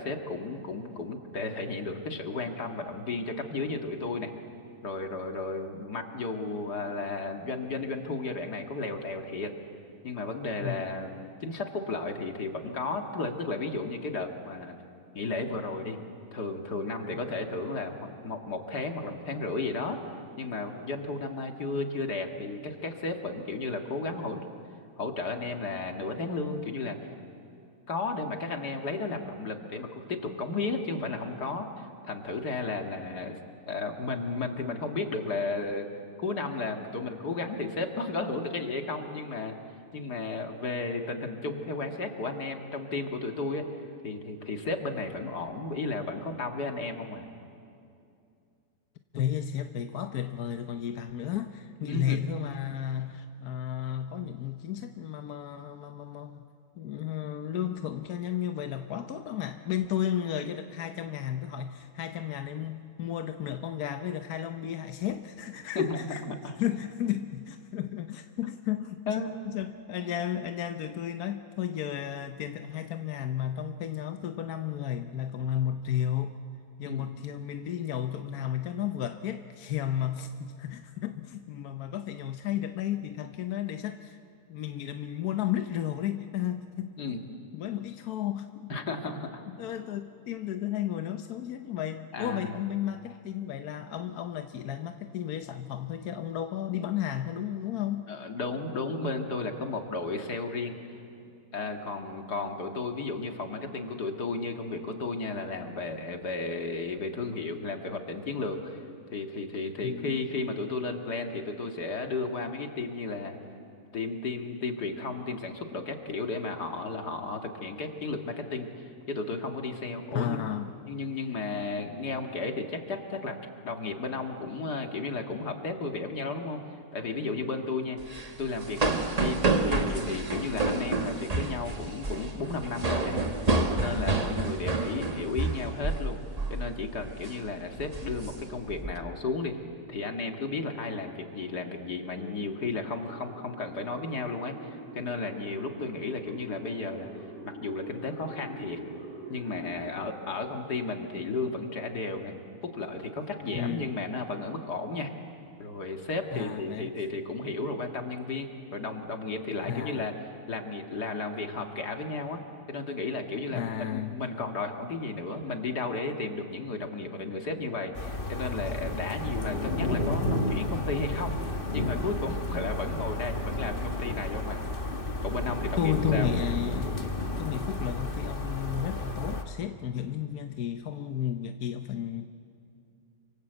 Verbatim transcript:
sếp cũng cũng cũng để thể hiện được cái sự quan tâm và động viên cho cấp dưới như tụi tôi này. Rồi rồi rồi mặc dù là doanh doanh doanh thu giai đoạn này có lèo tèo thiệt, nhưng mà vấn đề là chính sách phúc lợi thì thì vẫn có, tức là tức là ví dụ như cái đợt mà nghỉ lễ vừa rồi đi, thường thường năm thì có thể thưởng là một một tháng hoặc là một tháng rưỡi gì đó, nhưng mà doanh thu năm nay chưa chưa đẹp thì các các sếp vẫn kiểu như là cố gắng hỗ hỗ trợ anh em là nửa tháng lương, kiểu như là có để mà các anh em lấy đó làm động lực để mà tiếp tục cống hiến, chứ không phải là không có. Thành thử ra là là à, mình mình thì mình không biết được là cuối năm là tụi mình cố gắng thì sếp có có hưởng được cái gì hay không, nhưng mà nhưng mà về tình hình chung theo quan sát của anh em trong team của tụi tôi á, thì, thì thì sếp bên này vẫn ổn, ý là vẫn có tâm với anh em không à. Với sếp vậy quá tuyệt vời rồi còn gì bằng nữa. Nghỉ lễ thôi mà à, có những chính sách mà mà mà, mà, mà lương thưởng cho anh em như vậy là quá tốt đó mà. Bên tôi người cho được hai trăm ngàn, tôi hỏi hai trăm ngàn em mua được nửa con gà với được hai lon bia hại sếp. anh em anh em tụi tôi nói thôi giờ tiền tặng hai trăm ngàn mà trong cái nhóm tôi có năm người là còn là một triệu, giờ một triệu mình đi nhậu chỗ nào mà cho nó vượt tiết kiệm mà mà mà có thể nhậu say được đây, thì thằng kia nói đề xuất mình nghĩ là mình mua năm lít rượu đi. Ừ. Với một ít khô. tôi tôi team tụi tôi hay ngồi nấu xấu chết như vậy. À. Ủa vậy ông bên marketing vậy là ông ông là chỉ là marketing về sản phẩm thôi chứ ông đâu có đi bán hàng thôi, đúng đúng không? Ờ, đúng đúng, bên tôi là có một đội sale riêng. À, còn còn tụi tôi ví dụ như phòng marketing của tụi tôi, như công việc của tôi nha, là làm về về về thương hiệu, làm về hoạch định chiến lược, thì thì thì thì khi khi mà tụi tôi lên plan thì tụi tôi sẽ đưa qua mấy cái team như là team team team truyền thông, team sản xuất đồ các kiểu để mà họ là họ thực hiện các chiến lược marketing, chứ tụi tôi không có đi sale. Ủa, à. nhưng nhưng nhưng mà nghe ông kể thì chắc chắc chắc là đồng nghiệp bên ông cũng uh, kiểu như là cũng hợp tác vui vẻ với nhau đúng không? Tại vì ví dụ như bên tôi nha, tôi làm việc thì, thì, thì kiểu như là anh em làm việc với nhau cũng cũng bốn năm năm rồi, nên là mọi người đều hiểu, hiểu ý nhau hết luôn. Cho nên chỉ cần kiểu như là sếp đưa một cái công việc nào xuống đi thì anh em cứ biết là ai làm việc gì làm việc gì, mà nhiều khi là không không không cần phải nói với nhau luôn ấy. Cho nên là nhiều lúc tôi nghĩ là kiểu như là bây giờ mặc dù là kinh tế khó khăn thiệt, nhưng mà ở ở công ty mình thì lương vẫn trả đều này, phúc lợi thì có cắt giảm nhưng mà nó vẫn ở mức ổn nha. Rồi sếp thì thì, thì thì thì cũng hiểu rồi quan tâm nhân viên, rồi đồng đồng nghiệp thì lại kiểu như là làm nghiệp là làm việc hợp cả với nhau á. Cho nên tôi nghĩ là kiểu như là à. mình mình còn đòi hỏi cái gì nữa, mình đi đâu để tìm được những người đồng nghiệp và người sếp như vậy. Cho nên là đã nhiều lần cân nhắc là có chuyển công ty hay không, nhưng mà cuối cùng là vẫn ngồi đây, vẫn làm công ty này không ạ. Còn bên ông thì đồng nghiệp sao? Tôi nghĩ tôi nghĩ phúc lợi công ty ông rất là tốt, sếp hiểu nhân viên thì không việc gì ông phải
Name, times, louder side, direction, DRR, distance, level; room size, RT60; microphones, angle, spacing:
voice 1, 0.0-4.3 4.8-9.5 10.0-14.7 15.1-16.0 16.3-20.0 20.4-24.4 25.0-27.1 27.9-33.4 33.7-35.9 36.2-39.6 39.9-43.6 44.0-47.3 51.8-52.2 65.7-66.0 66.3-66.6 69.1-69.3 76.9-77.1 87.0-87.2 88.7-89.4 92.1-92.5 98.1-100.7 101.5-108.8 109.1-113.4 113.9-120.4 120.9-123.4 123.6-128.0 128.4-136.2 136.5-139.6 139.9-147.1 147.4-148.8 149.3-152.3 152.6-155.1 155.6-160.1 160.5-162.4 162.7-174.6 175.2-176.3 179.9-180.1, left 3 dB, 90° left, 4 dB, 2.5 m, -34 dB
voice 2, 49.1-56.4 56.8-66.2 66.6-76.4 76.8-84.2 84.5-87.0 87.5-88.7 89.5-98.1 109.8-110.2 120.1-120.7 153.5-153.9 156.3-156.9 159.7-160.1 163.5-164.2 175.8-182.3, left 10 dB, 75° left, 7 dB, 1.3 m, -33 dB
sound 1, 128.0-136.1 136.4-136.6 137.0-137.3 137.8-138.9, right 3 dB, 25° right, 1.4 m, -29 dB
sound 2, 136.4-149.8, right 1 dB, 70° right, 6.4 m, -46 dB
sound 3, 167.9-179.4, left 2 dB, 35° left, 1.6 m, -31 dB
28.5 x 25.5 x 8.0 m, 2.5 s
omnidirectional pair, 1.7 m